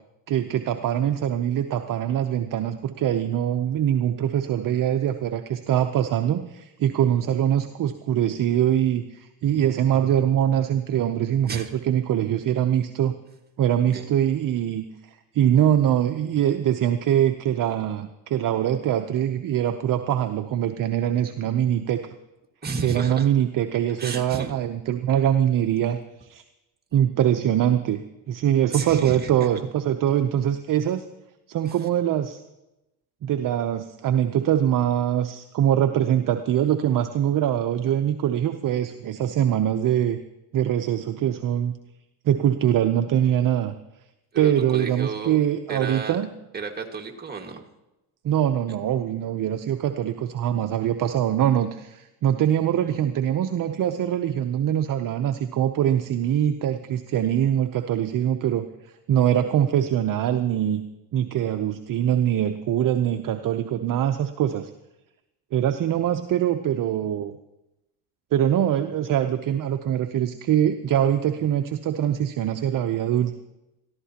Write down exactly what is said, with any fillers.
que, que taparan el salón y le taparan las ventanas porque ahí no, ningún profesor veía desde afuera qué estaba pasando y con un salón os- oscurecido y, y ese mar de hormonas entre hombres y mujeres porque mi colegio sí era mixto, o era mixto y, y, y no, no, y eh, decían que, que la, que la obra de teatro y, y era pura paja, lo convertían era en eso, una miniteca, era una miniteca y eso era adentro una gaminería impresionante. Sí, eso pasó de Sí. todo, eso pasó de todo. Entonces, esas son como de las de las anécdotas más como representativas. Lo que más tengo grabado yo de mi colegio fue eso, esas semanas de, de receso que son de cultural, no tenía nada. ¿Pero tu Pero digamos colegio que era, ahorita, era católico o no? no, no, no, uy, no hubiera sido católico, eso jamás habría pasado. No, no, no teníamos religión, teníamos una clase de religión donde nos hablaban así como por encimita, el cristianismo, el catolicismo, pero no era confesional, ni, ni que de agustinos, ni de curas, ni de católicos, nada de esas cosas. Era así nomás, pero, pero, pero no, eh, o sea, lo que, a lo que me refiero es que ya ahorita que uno ha hecho esta transición hacia la vida adulta,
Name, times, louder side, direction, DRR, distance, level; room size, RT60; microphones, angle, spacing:
voice 1, 0.3-13.2 13.6-14.8 15.3-22.1 22.8-26.4 26.9-31.1 31.5-32.4 33.2-40.2 40.5-41.7 42.2-43.7 44.3-46.3 48.2-58.7 59.1-60.8 61.1-64.7 65.5-67.3 68.3-73.4, right 10 dB, 45° right, 8 dB, 0.7 m, -23 dB
voice 2, 22.6-23.3 24.0-24.5 28.7-29.3 31.6-31.7 44.3-45.3 45.7-46.2 46.5-47.6, right 4 dB, 20° right, 1 dB, 1.7 m, -32 dB
20.5 x 14.0 x 2.9 m, 0.96 s
supercardioid pair, 90°, 45 cm